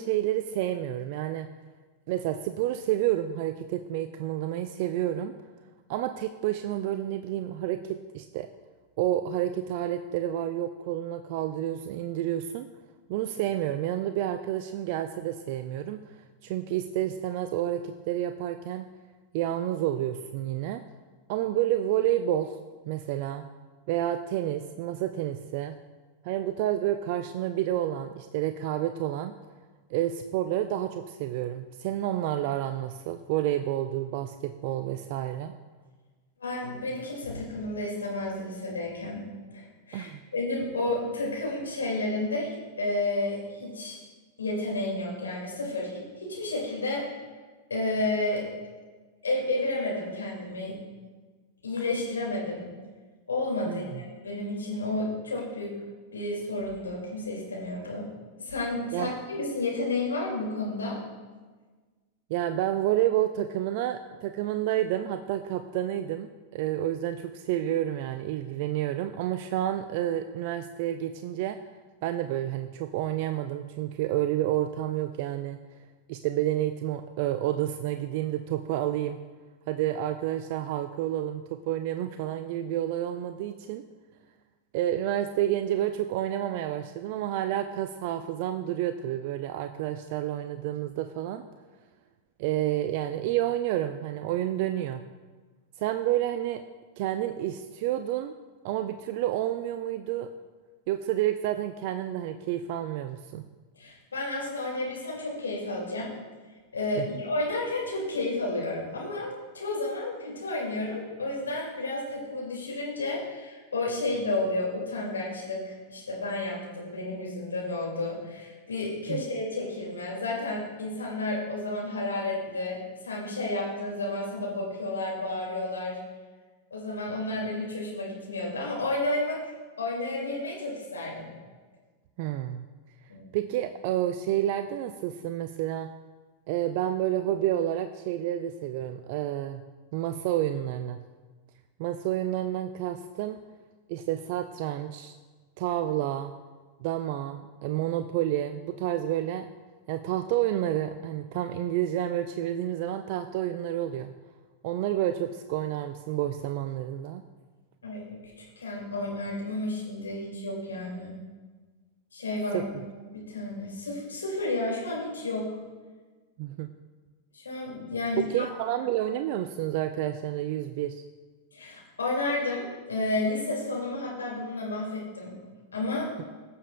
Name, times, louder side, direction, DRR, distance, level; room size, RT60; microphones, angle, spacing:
voice 1, 0.0-1.5 2.1-5.4 5.9-8.5 9.0-12.7 13.1-16.2 16.4-18.9 19.3-20.8 21.3-22.6 22.9-23.5 23.9-25.8 26.2-29.4 29.9-35.5 39.9-40.2 53.7-54.0 58.9-59.1 62.3-71.6 72.0-75.6 76.1-79.2 79.7-83.8 84.7-91.5 92.4-95.0 95.8-96.6 97.0-98.3 98.6-100.3 100.9-103.4 107.0-107.1 119.1-119.2 132.2-132.7 133.3-135.9 136.5-139.6 139.9-141.0 141.8-143.4 143.9-145.1 145.6-146.3 146.8-149.5 149.9-154.1 154.6-157.2 162.5-162.6 166.4-166.7 168.2-171.0, right 12 dB, 50° right, 9 dB, 0.3 m, -29 dB
voice 2, 36.4-39.3 39.5-44.0 44.4-47.1 47.7-48.4 49.2-50.8 51.6-52.7 53.3-55.7 56.1-58.1 58.4-61.0 103.8-106.1 106.7-126.0 126.7-129.5 129.8-131.3 133.1-133.4 157.8-161.1 162.1-162.7 163.1-165.5 167.3-168.5 171.5-175.3 175.7-176.1, left 2 dB, 70° left, -2 dB, 2.1 m, -31 dB
15.0 x 6.9 x 2.2 m, 1.4 s
figure-of-eight pair, 90°, 0 cm